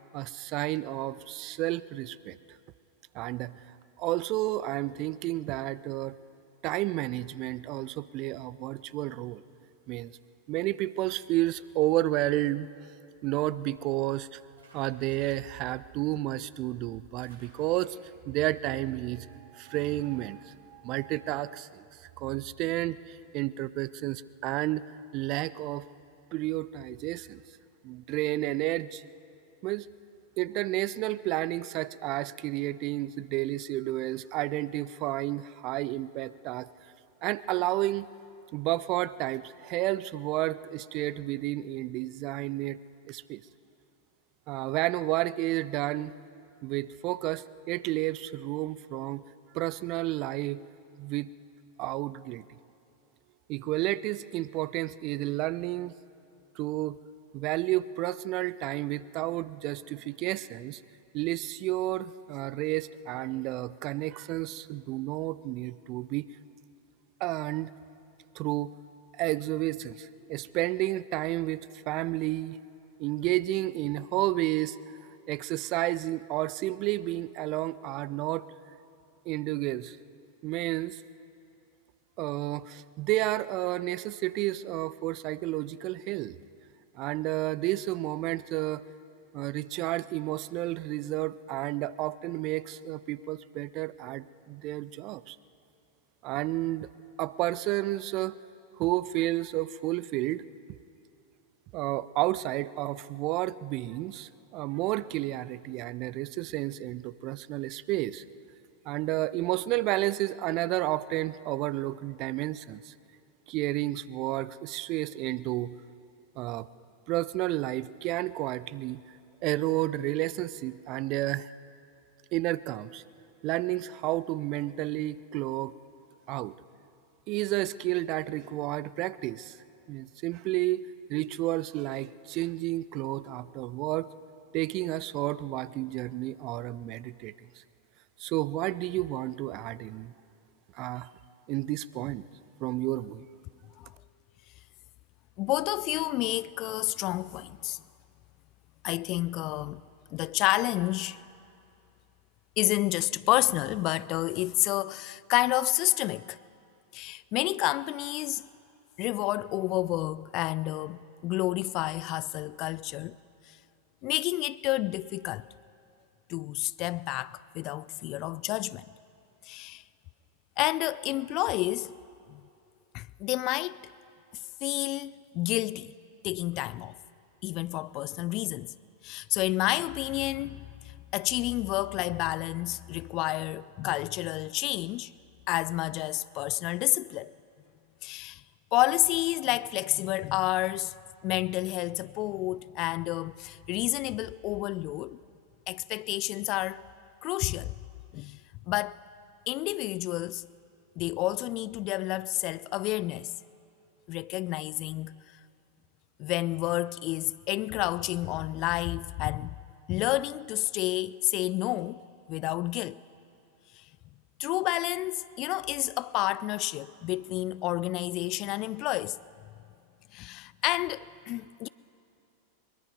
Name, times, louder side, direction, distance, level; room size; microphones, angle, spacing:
voice 1, 0.1-2.4 3.1-3.5 4.0-6.2 6.6-9.4 9.9-10.1 10.5-12.7 13.2-14.4 14.7-18.0 18.3-24.8 25.1-25.9 26.3-27.4 27.8-29.0 29.6-29.9 30.4-36.7 37.2-38.1 38.5-42.8 43.1-43.4 44.5-46.1 46.6-49.2 49.5-50.6 51.0-51.3 51.8-52.4 53.5-55.9 56.6-57.0 57.3-60.8 61.1-66.3 67.2-67.7 68.3-68.7 69.2-72.6 73.0-74.8 75.3-78.5 79.3-80.0 80.4-81.0 82.2-86.4 87.0-88.8 89.3-95.4 96.2-96.9 97.2-98.4 98.8-100.4 101.7-108.2 108.9-112.9 113.5-115.7 116.4-116.7 117.1-119.2 119.4-121.5 122.3-123.0 123.4-125.7 126.3-126.5 127.3-129.6 129.9-130.8 131.1-134.1 134.5-137.6 138.2-140.1 140.7-141.1 141.5-142.2 142.6-143.3, right 16 dB, 40° right, 0.5 m, -31 dB
sound 1, 14.6-15.5 17.2-18.3 19.6-20.1, right 3 dB, 85° right, 7.0 m, -59 dB
voice 2, 145.4-147.8 148.8-149.8 150.1-151.2 152.6-156.4 156.9-158.5 159.0-163.2 164.0-165.5 166.3-168.9 169.4-169.8 170.6-172.0 172.3-172.4 172.9-173.8 174.6-176.0 176.2-177.0 177.4-178.7 179.0-185.1 185.5-187.3 188.0-188.4 188.7-190.9 191.2-195.2 195.7-196.8 197.2-197.7 198.1-198.4 198.7-199.0 199.5-200.4 201.0-203.3 204.1-205.2 206.2-209.5 209.9-213.0 213.8-213.9 214.4-219.2 220.1-221.7, left 18 dB, 40° left, 0.4 m, -30 dB
23.0 x 22.0 x 5.2 m
figure-of-eight pair, 90°, 0 cm